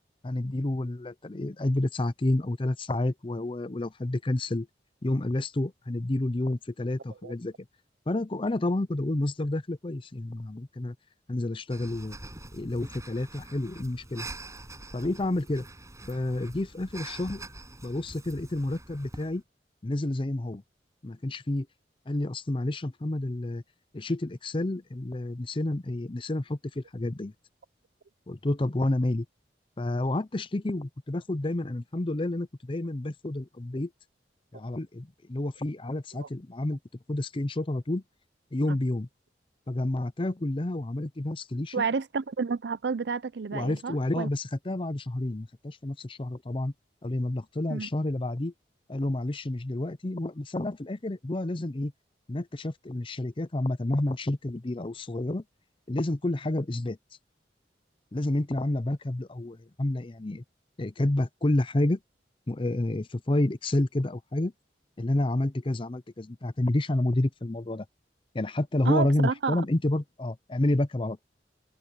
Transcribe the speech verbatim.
هندي له ال- اجر ساعتين او ثلاث ساعات، و- و- ولو حد كنسل يوم اجازته هندي له اليوم في ثلاثه وحاجات زي كده. فانا ك- انا طبعا كنت بقول مصدر دخل كويس، يعني ما ممكن انزل اشتغل و- لو في ثلاثه حلو، ايه المشكله؟ فبقيت اعمل كده. فجي في اخر الشهر ببص كده لقيت المرتب بتاعي نزل زي ما هو، ما كانش فيه. قال لي اصل معلش يا محمد، ال- الشيت الاكسل ال- نسينا نسينا نحط فيه الحاجات ديت. قلت له طب وانا مالي؟ فقعدت اشتكي، وكنت باخد دايما، انا الحمد لله ان انا كنت دايما باخد الابديت على اللي هو فيه عدد ساعات العمل، كنت باخدها سكرين شوت على طول يوم بيوم. فجمعتها كلها وعملت لي بقى سكليشن. وعرفت تاخد المستحقات بتاعتك اللي باقية وعرفت صح وعرفت ولا؟ بس خدتها بعد شهرين، ما خدتهاش في نفس الشهر طبعا. قالوا لي مبلغ طلع مم. الشهر اللي بعديه، قالوا معلش مش دلوقتي. بس انا في الاخر هو لازم ايه، ان أنا اكتشفت ان الشركات عامه مهما الشركه كبيره او صغيره لازم كل حاجه باثبات. لازم انت عامله باك اب او عامله يعني آه، كاتبه كل حاجه م- آه، آه، في فايل اكسل كده او حاجه، اللي انا عملت كذا عملت كذا. ما تعتمديش على مديرك في الموضوع ده، يعني حتى لو هو اه راجل بصراحة محترم انت برضه اه اعملي باك اب على طول.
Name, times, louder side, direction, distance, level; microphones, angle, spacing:
voice 1, 0.2-4.7 5.0-7.5 8.1-10.9 11.3-12.2 12.5-14.3 14.9-15.7 16.1-17.4 17.8-19.4 19.8-20.6 21.0-21.7 22.1-23.6 23.9-27.3 28.3-29.3 29.8-33.9 34.5-36.8 37.1-38.0 38.5-39.1 39.7-41.8 43.5-46.7 47.0-48.5 48.9-51.9 52.3-55.4 55.9-57.0 58.1-60.4 60.8-62.0 62.5-64.5 65.0-67.8 68.3-71.2, left 1 dB, 30° left, 0.6 m, -29 dB
Breathing, 11.7-19.4, right 2 dB, 20° right, 7.0 m, -45 dB
voice 2, 41.7-44.3 47.7-47.9 68.8-69.6, right 5 dB, 75° right, 0.5 m, -30 dB
head